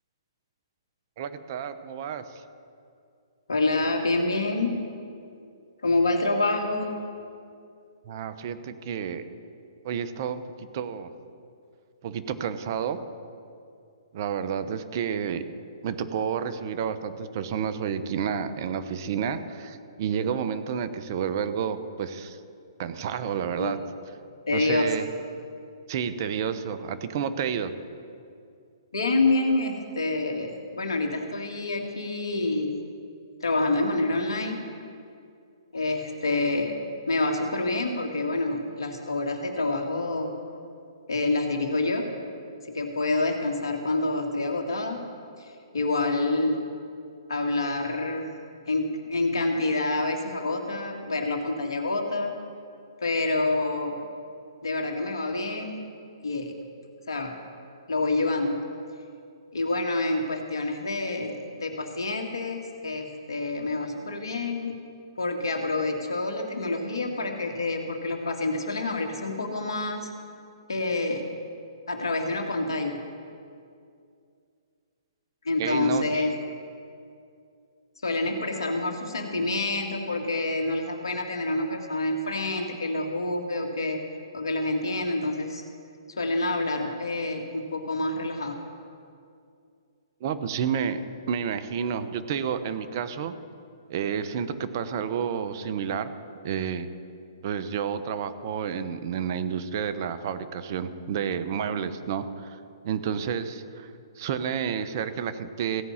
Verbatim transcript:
Hola, ¿qué tal? ¿Cómo vas? Hola, bien, bien. ¿Cómo va el trabajo? Ah, fíjate que hoy he estado un poquito, poquito cansado. La verdad es que me tocó recibir a bastantes personas hoy aquí en la, en la oficina y llega un momento en el que se vuelve algo, pues, cansado, la verdad. No Tedioso. sé, sí, tedioso. ¿A ti cómo te ha ido? Bien, bien. Este, bueno, ahorita estoy aquí trabajando de manera online. Este, me va súper bien porque, bueno, las horas de trabajo eh, las dirijo yo, así que puedo descansar cuando estoy agotada. Igual hablar en, en cantidad a veces agota, ver la pantalla agota, pero de verdad que me va bien y, eh, o sea, lo voy llevando. Y bueno, en cuestiones de, de pacientes, este, me va súper bien porque aprovecho la tecnología para que, eh, porque los pacientes suelen abrirse un poco más eh, a través de una pantalla. Ok, no, Entonces, suelen expresar mejor sus sentimientos porque no les da pena tener a una persona enfrente que los juzgue o que, o que los entienda. Entonces, suelen hablar eh, un poco más relajados. no, pues sí me, me imagino. Yo te digo, en mi caso, eh, siento que pasa algo similar. Eh, pues yo trabajo en, en la industria de la fabricación de muebles, ¿no? Entonces, suele ser que la gente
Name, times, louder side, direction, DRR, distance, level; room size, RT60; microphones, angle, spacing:
voice 1, 1.2-2.4 8.1-9.2 9.8-11.1 12.0-13.0 14.1-15.4 15.8-22.4 22.8-23.8 24.5-25.1 25.9-27.7 75.6-76.2 90.2-91.0 91.3-93.3 93.9-96.1 96.4-96.9 97.4-102.6 102.8-103.9 104.2-105.8, right 7 dB, 45° right, 11 dB, 0.8 m, -30 dB
voice 2, 3.5-4.9 5.8-7.0 23.6-23.8 24.5-24.9 28.9-32.7 33.4-34.7 35.7-36.7 37.1-40.3 41.1-42.1 42.6-45.1 45.4-46.6 47.3-48.2 48.7-52.3 53.0-54.0 54.6-55.9 56.2-56.6 57.1-57.3 57.9-58.6 59.5-64.8 65.2-70.1 70.7-71.2 71.9-73.0 75.4-76.3 78.0-84.0 84.3-85.6 86.1-88.6, left 2 dB, 75° left, 3 dB, 1.9 m, -27 dB
16.0 x 5.5 x 8.7 m, 2.4 s
hypercardioid pair, 130°, 2 cm